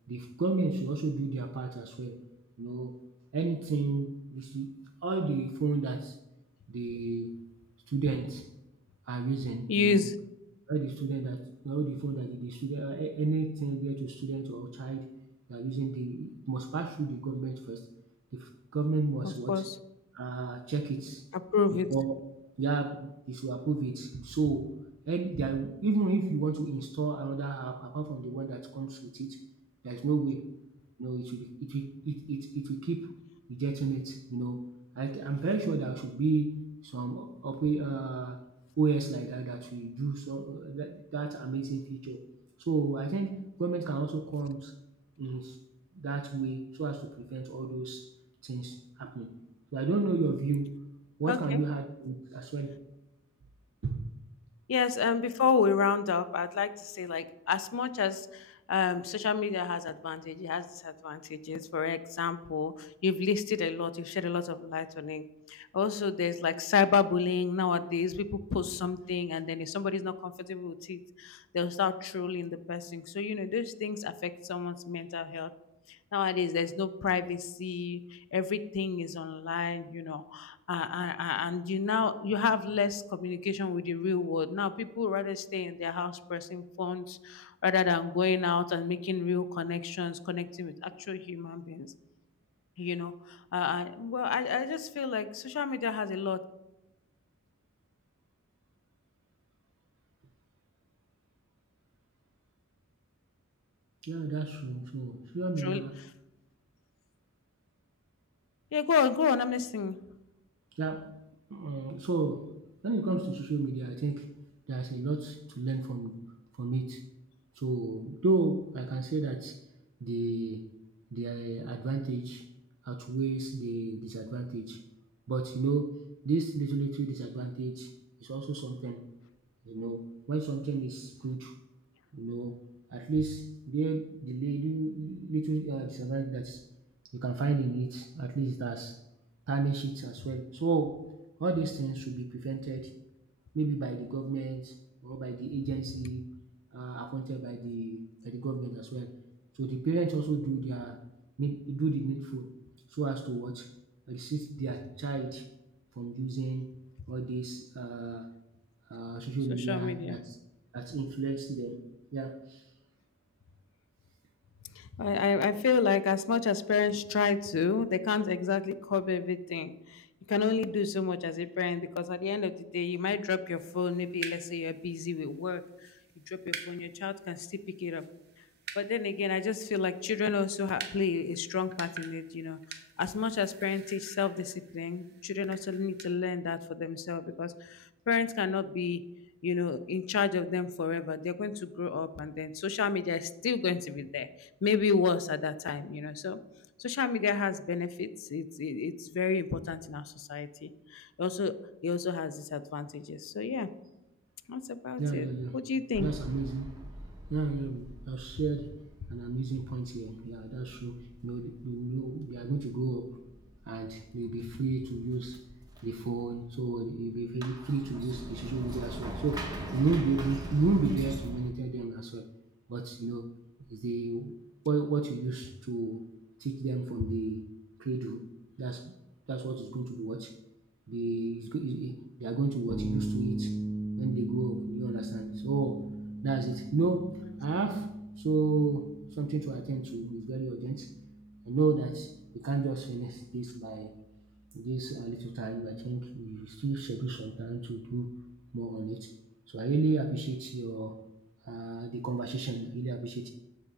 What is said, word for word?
The government should also do their part as well. You know, anything you see, all the phone that the students are using, you Use know, all the student that all the phone that the student uh, a- anything related to student or child that are using the it must pass through the government first. The f- government must of what course uh, check it approve it. before yeah they should approve it. So and there, even if you want to install another app apart from the one that comes with it, there is no way. No, it will be, it will it, it, it will keep rejecting it. You know, I, I'm very sure there should be some operate uh, O S like that that will do so that, that amazing feature. So I think government can also come in that way so as to prevent all those things happening. So I don't know your view. What can Okay. you add to it as well? Yes, and before we round up, I'd like to say, like, as much as um, social media has advantage, it has disadvantages. For example, you've listed a lot, you've shed a lot of light on it. Also, there's like cyberbullying nowadays. People post something, and then if somebody's not comfortable with it, they'll start trolling the person. So, you know, those things affect someone's mental health. Nowadays, there's no privacy. Everything is online, you know, uh, uh, uh, and you now you have less communication with the real world. Now, people rather stay in their house pressing phones rather than going out and making real connections, connecting with actual human beings. You know, uh, I- well, I, I just feel like social media has a lot. Yeah, that's true. So social Truly, media, yeah, go on, go on. I'm listening. yeah. Um, so when it comes to social media, I think there's a lot to learn from from it. So though I can say that the the advantage outweighs the disadvantage, but you know this little little disadvantage is also something. You know when something is good, you know at least the the little little uh, disadvantage that you can find in it, at least that's tarnish it as well. So all these things should be prevented maybe by the government or by the agency uh, appointed by the by the government as well. So the parents also do their need do the needful so as to what resist their child from using all this uh, uh, social Social media media. that that influence them. Yeah. I, I I feel like as much as parents try to, they can't exactly cover everything. You can only do so much as a parent because at the end of the day, you might drop your phone. Maybe let's say you're busy with work, you drop your phone, your child can still pick it up. But then again, I just feel like children also have play a strong part in it. You know, as much as parents teach self discipline, children also need to learn that for themselves because parents cannot be, you know, in charge of them forever. They're going to grow up, and then social media is still going to be there. Maybe worse at that time. You know, so social media has benefits. It's it, it's very important in our society. It also it also has disadvantages. So yeah, that's about Yeah, yeah, it. yeah. What do you think? That's amazing. Yeah, yeah. I've shared an amazing point here. Yeah, that's true. You know, they, they know they are going to grow up and they'll be free to use the phone, so they'll be very free to use the social media as well. So you won't be able, you won't be there to monitor them as well. But you know, it's the what, what you use to teach them from the cradle. That's that's what is going to be what they is go- is- they are going to what used to it when they grow up. You understand? So that's it. No, I have so something to attend to. It's very urgent. I know that we can't just finish this by this uh, little time. I think we still schedule some time to do more on it. So I really appreciate your uh, the conversation. I really appreciate it.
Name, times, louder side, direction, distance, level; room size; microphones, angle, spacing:
voice 1, 0.1-2.3 2.6-3.0 3.3-4.8 5.0-6.2 6.7-7.4 7.9-8.5 9.1-10.1 10.7-15.1 15.5-17.9 18.3-19.6 20.1-21.3 21.7-22.1 22.6-29.4 29.8-30.5 31.0-33.1 33.5-38.4 38.8-42.3 42.6-44.8 45.2-45.6 45.9-48.1 48.4-49.3 49.7-52.9 53.8-54.2 104.0-106.0 110.7-116.2 116.6-117.0 117.5-119.7 120.0-120.8 121.1-122.5 122.8-124.8 125.3-127.9 128.2-129.1 129.7-131.6 132.1-136.7 137.1-139.0 139.5-143.0 143.5-144.8 145.0-146.3 146.7-149.2 149.5-151.0 151.4-152.5 152.9-153.7 154.1-155.5 156.0-156.8 157.1-158.3 158.9-160.4 160.7-161.9 162.1-162.7 205.0-205.6 206.0-206.8 207.3-208.8 209.1-213.2 213.7-215.5 215.8-222.3 222.7-223.3 223.7-224.3 224.7-226.1 226.4-227.5 227.8-228.3 228.6-229.0 229.3-230.4 230.9-233.6 234.0-236.0 236.2-240.9 241.5-244.0 244.5-248.2 248.5-249.2 249.5-251.1 251.4-253.3, right 3 dB, 75° right, 0.5 m, -33 dB
voice 2, 9.7-10.1 19.2-19.8 21.5-21.9 51.3-51.6 54.7-75.5 76.1-91.9 92.8-93.1 93.5-96.4 105.6-105.8 108.7-110.0 159.7-160.2 164.8-170.0 170.3-175.6 176.3-177.5 177.8-178.0 178.8-182.6 183.0-187.8 188.1-189.0 189.4-194.3 194.6-196.4 196.8-201.6 201.8-203.7 204.5-205.3 205.5-206.1, left 6 dB, 90° left, 0.4 m, -30 dB
sound 1, 173.6-186.1, right 7 dB, 55° right, 0.8 m, -47 dB
sound 2, 205.9-221.5, equal, 20° right, 0.8 m, -43 dB
sound 3, 232.7-248.6, right 2 dB, 5° right, 0.4 m, -40 dB
7.2 x 6.5 x 4.0 m
head